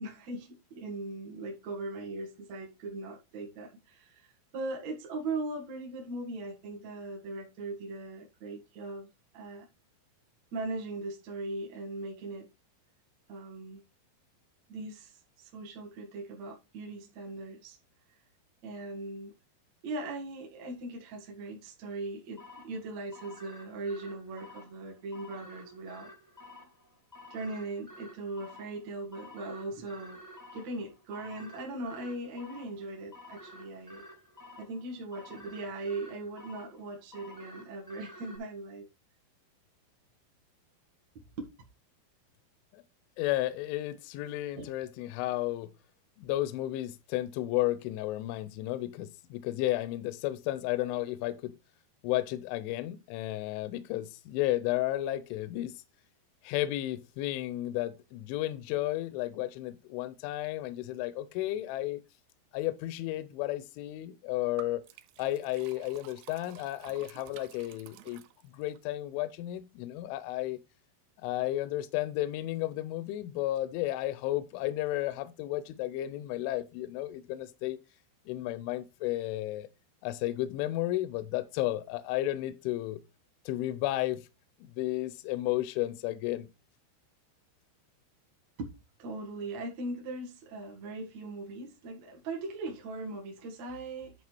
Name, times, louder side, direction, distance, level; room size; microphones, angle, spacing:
voice 1, 0.0-9.1 9.3-9.7 10.5-12.5 13.3-13.8 14.7-17.8 18.6-19.3 19.8-26.1 27.3-30.2 30.5-34.0 34.6-38.8 41.4-41.5 44.5-44.7 88.6-88.7 89.0-94.1, right 2 dB, 50° right, 2.2 m, -39 dB
sound 1, 22.4-38.4, left 1 dB, 25° left, 0.4 m, -51 dB
voice 2, 43.2-45.7 46.2-51.5 52.0-55.8 56.4-62.0 62.5-64.8 65.2-68.2 68.5-70.6 71.2-77.8 78.3-79.7 80.0-83.0 83.5-84.3 84.6-86.5, left 15 dB, 85° left, 3.0 m, -33 dB
Liquid, 64.6-68.8, right 13 dB, 85° right, 2.4 m, -52 dB
11.0 x 4.4 x 4.4 m
omnidirectional pair, 5.4 m